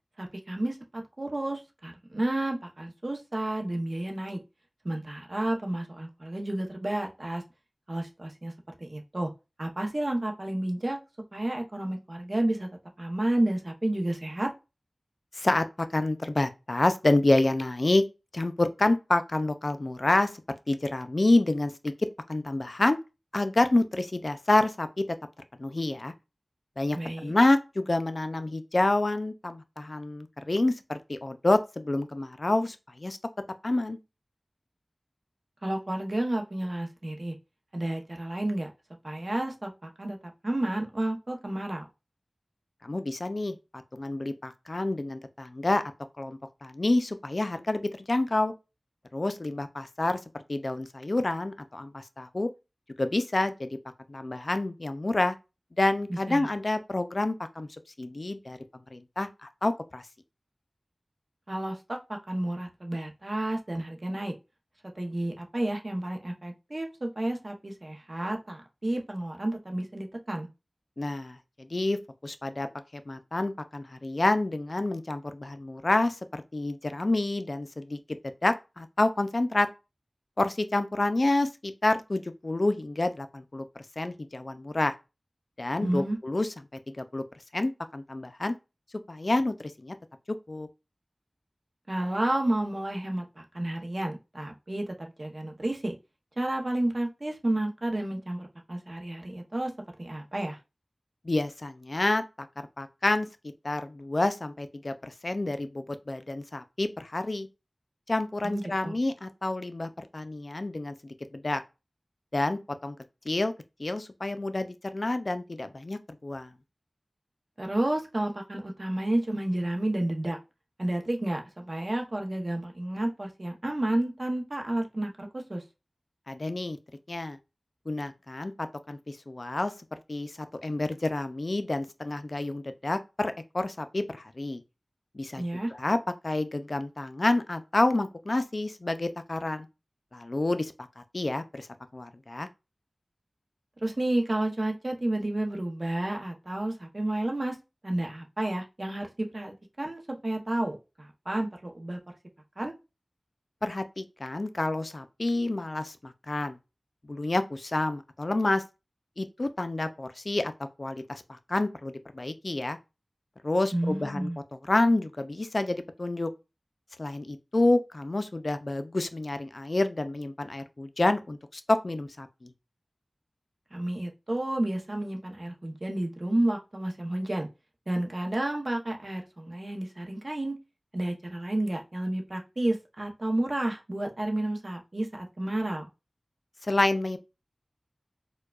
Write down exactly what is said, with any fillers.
Sapi kami sempat kurus karena pakan susah dan biaya naik. Sementara pemasukan keluarga juga terbatas. Kalau situasinya seperti itu, apa sih langkah paling bijak supaya ekonomi keluarga bisa tetap aman dan sapi juga sehat? Saat pakan terbatas dan biaya naik, campurkan pakan lokal murah seperti jerami dengan sedikit pakan tambahan agar nutrisi dasar sapi tetap terpenuhi ya. Banyak Baik, peternak juga menanam hijauan tanah tahan kering seperti odot sebelum kemarau supaya stok tetap aman. kalau keluarga nggak punya lahan sendiri, ada cara lain nggak supaya stok pakan tetap aman waktu kemarau? Kamu bisa nih patungan beli pakan dengan tetangga atau kelompok tani supaya harga lebih terjangkau. Terus limbah pasar seperti daun sayuran atau ampas tahu juga bisa jadi pakan tambahan yang murah. Dan kadang Bisa. ada program pakan subsidi dari pemerintah atau koperasi. Kalau stok pakan murah terbatas dan harga naik, strategi apa ya yang paling efektif supaya sapi sehat tapi pengeluaran tetap bisa ditekan? Nah, jadi fokus pada penghematan pakan harian dengan mencampur bahan murah seperti jerami dan sedikit dedak atau konsentrat. Porsi campurannya sekitar tujuh puluh hingga delapan puluh persen hijauan murah dan Mhm. dua puluh sampai tiga puluh persen pakan tambahan supaya nutrisinya tetap cukup. Kalau mau mulai hemat pakan harian tapi tetap jaga nutrisi, cara paling praktis menakar dan mencampur pakan sehari-hari itu seperti apa ya? Biasanya takar pakan sekitar dua sampai tiga persen dari bobot badan sapi per hari. Campuran Oh gitu. jerami atau limbah pertanian dengan sedikit bedak dan potong kecil-kecil supaya mudah dicerna dan tidak banyak terbuang. Terus kalau pakan utamanya cuma jerami dan dedak, ada trik nggak supaya keluarga gampang ingat porsi yang aman tanpa alat penakar khusus? Ada nih triknya. Gunakan patokan visual seperti satu ember jerami dan setengah gayung dedak per ekor sapi per hari. Bisa Ya. juga pakai genggam tangan atau mangkuk nasi sebagai takaran. Lalu disepakati ya bersama keluarga. Terus nih, kalau cuaca tiba-tiba berubah atau sapi mulai lemas, tanda apa ya yang harus diperhatikan supaya tahu kapan perlu ubah porsi pakan? Perhatikan kalau sapi malas makan, bulunya kusam atau lemas. Itu tanda porsi atau kualitas pakan perlu diperbaiki ya. Terus perubahan Hmm. kotoran juga bisa jadi petunjuk. Selain itu, kamu sudah bagus menyaring air dan menyimpan air hujan untuk stok minum sapi. Kami itu biasa menyimpan air hujan di drum waktu musim hujan, dan kadang pakai air sungai yang disaring kain. Ada cara lain nggak yang lebih praktis atau murah buat air minum sapi saat kemarau? Selain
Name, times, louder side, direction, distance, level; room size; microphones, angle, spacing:
voice 1, 0.2-4.4 4.8-7.4 7.9-8.5 8.8-9.3 9.6-11.0 11.3-12.7 13.0-14.5 26.9-27.3 35.6-37.3 37.7-38.7 39.0-40.2 40.4-41.9 56.1-56.5 61.5-64.3 65.0-70.5 85.8-86.2 91.9-95.9 96.4-99.7 100.0-100.6 108.4-108.9 117.6-120.4 120.8-125.6 135.4-135.7 143.8-147.6 147.8-152.0 152.6-152.7 163.7-164.4 173.7-177.5 177.9-180.6 180.9-185.8, right 1 dB, 55° right, 0.7 m, -31 dB
voice 2, 15.3-18.0 18.3-20.3 20.7-21.9 22.3-23.0 23.3-25.0 25.6-26.1 26.8-33.2 33.6-34.0 42.8-45.8 46.2-48.5 49.1-50.2 50.5-52.5 53.0-53.8 54.1-55.4 55.8-57.7 58.0-58.6 58.9-60.0 71.0-72.7 73.1-78.0 78.2-79.7 80.4-84.9 85.6-86.5 86.9-87.2 87.5-88.5 89.1-90.0 90.5-90.7 101.2-102.2 102.8-107.5 108.1-111.6 112.3-113.0 113.3-113.5 113.8-116.5 126.3-126.8 127.1-127.4 127.9-129.7 130.1-134.6 135.1-135.4 135.7-136.0 136.2-139.7 140.1-141.7 141.9-142.5 153.6-156.6 157.0-158.6 159.2-162.8 163.4-164.3 164.7-166.3 167.0-172.5 186.6-187.2, left 2 dB, 65° left, 0.4 m, -28 dB
4.5 x 2.2 x 2.3 m
wide cardioid pair, 45°, 0 cm